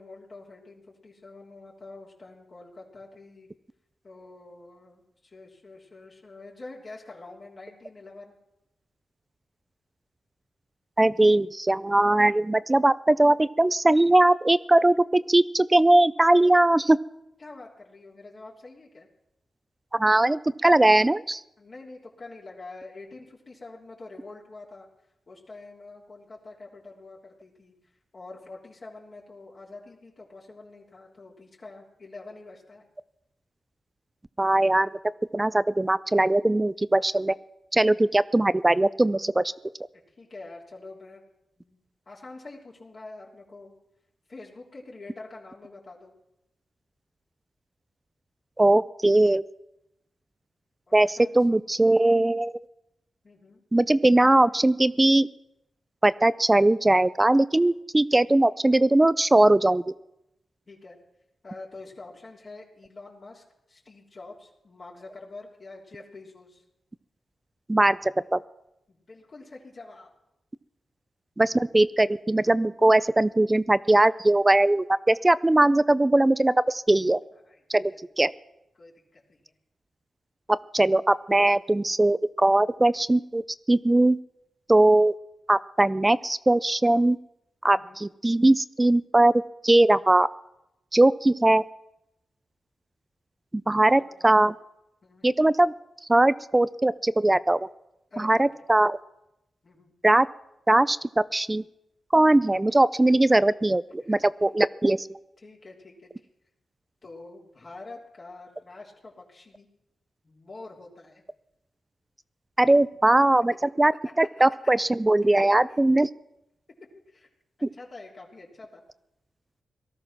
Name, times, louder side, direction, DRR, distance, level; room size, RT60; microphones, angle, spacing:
voice 1, 0.0-3.5 4.0-8.4 17.4-19.1 21.6-24.9 25.3-32.8 39.9-41.2 41.6-41.8 42.0-43.7 44.3-46.1 50.9-51.4 53.2-53.6 60.7-61.0 61.4-66.6 68.9-70.1 77.3-77.6 77.9-78.0 78.8-79.5 87.7-88.0 93.6-94.3 95.0-95.3 98.1-98.5 99.6-99.9 104.0-104.2 105.4-106.3 107.0-109.7 110.2-111.2 114.0-114.3 115.2-115.8 117.1-117.3 117.7-118.8, left 3 dB, 50° left, -4 dB, 3.4 m, -46 dB
voice 2, 11.0-17.0 19.9-21.4 34.4-34.9 35.3-37.3 37.7-39.5 48.6-49.4 50.9-52.6 53.7-55.3 56.0-59.8 67.7-68.4 71.4-77.2 77.7-78.3 80.5-83.4 83.7-84.2 84.7-85.1 85.5-87.2 87.6-90.3 90.9-91.6 93.7-94.5 95.2-95.7 96.1-97.7 98.2-99.0 100.0-100.3 100.7-101.6 102.1-105.1 112.6-113.5 113.8-113.9 114.2-116.1 117.6-117.7, right 2 dB, 20° right, 17 dB, 0.5 m, -20 dB
18.5 x 13.0 x 6.0 m, 0.87 s
cardioid pair, 65°, 0 cm